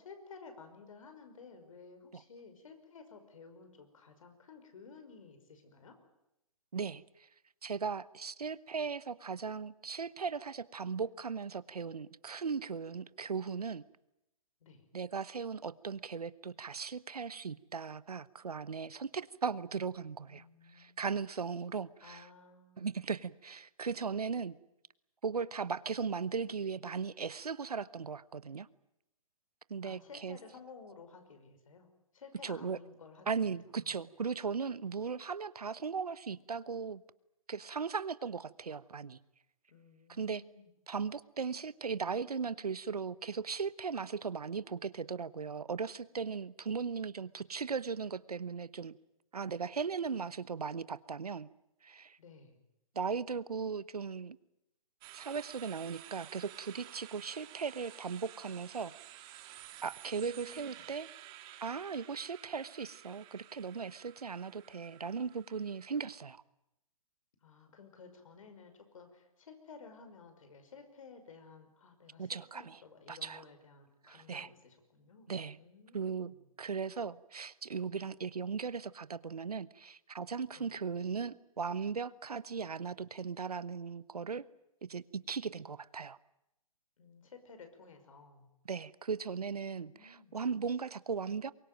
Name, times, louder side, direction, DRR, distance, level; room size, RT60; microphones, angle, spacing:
voice 1, 0.0-6.0 14.6-14.9 20.2-21.1 22.0-22.9 29.8-31.9 32.1-33.3 33.8-34.0 39.7-40.7 52.2-52.6 60.2-60.9 67.4-76.5 80.5-80.7 87.0-88.5 89.7-90.4, left 5 dB, 60° left, 7 dB, 5.6 m, -54 dB
voice 2, 6.7-7.0 7.6-13.8 14.9-20.4 20.7-22.2 22.8-24.5 25.2-28.7 29.7-30.4 32.4-32.8 33.3-37.0 37.5-39.2 40.1-40.4 40.9-49.0 49.3-51.5 51.8-52.2 52.9-54.4 55.1-58.9 59.8-61.1 61.6-66.4 72.2-72.8 73.1-73.4 74.0-74.5 75.3-75.6 75.9-84.5 84.9-86.2 88.7-91.5, right 5 dB, 85° right, 18 dB, 1.0 m, -37 dB
sound 1, 55.0-66.0, right 13 dB, 25° right, 1.9 m, -53 dB
23.0 x 22.0 x 9.1 m, 0.86 s
hypercardioid pair, 140°, 19 cm